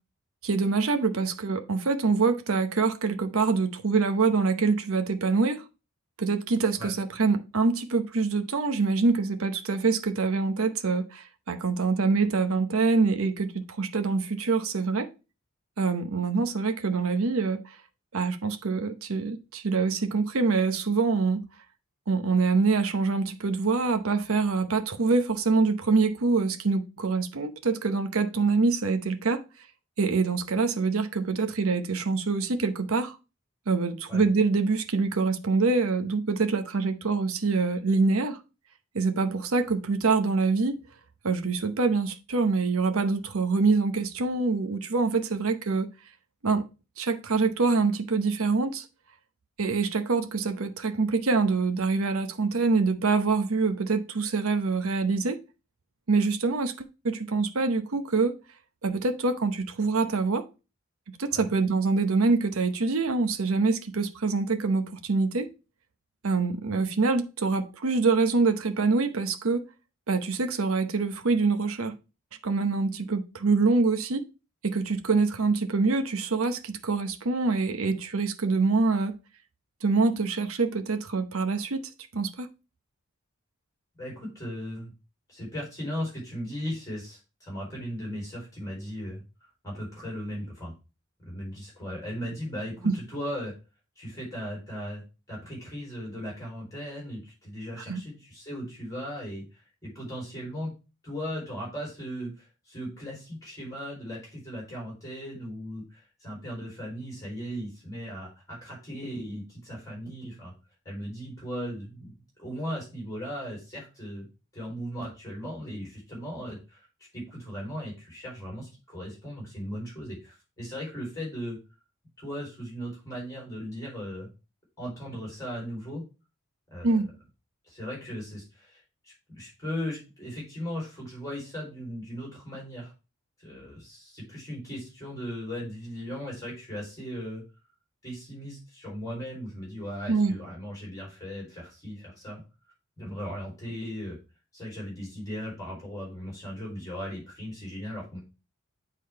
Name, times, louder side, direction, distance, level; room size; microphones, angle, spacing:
voice 1, 0.4-5.6 6.2-15.1 15.8-17.6 18.1-21.4 22.1-29.4 30.0-33.2 33.7-38.4 38.9-40.8 41.2-45.9 46.4-46.6 47.0-48.8 49.6-55.4 56.1-58.4 58.8-60.4 61.2-65.5 66.2-69.7 70.1-71.9 72.4-74.2 74.6-79.1 79.8-82.5 92.8-92.9 97.9-98.0 126.8-127.1 140.1-140.3, right 4 dB, 75° right, 0.8 m, -25 dB
voice 2, 84.0-84.9 85.3-90.7 91.2-93.5 94.0-100.7 101.0-110.5 110.8-112.1 112.4-114.3 114.5-121.6 122.2-124.3 124.8-126.0 126.7-127.0 127.7-132.9 133.4-137.4 138.0-142.4 143.0-144.2 144.5-148.2, equal, 15° left, 4.5 m, -37 dB
8.5 x 3.8 x 4.6 m
head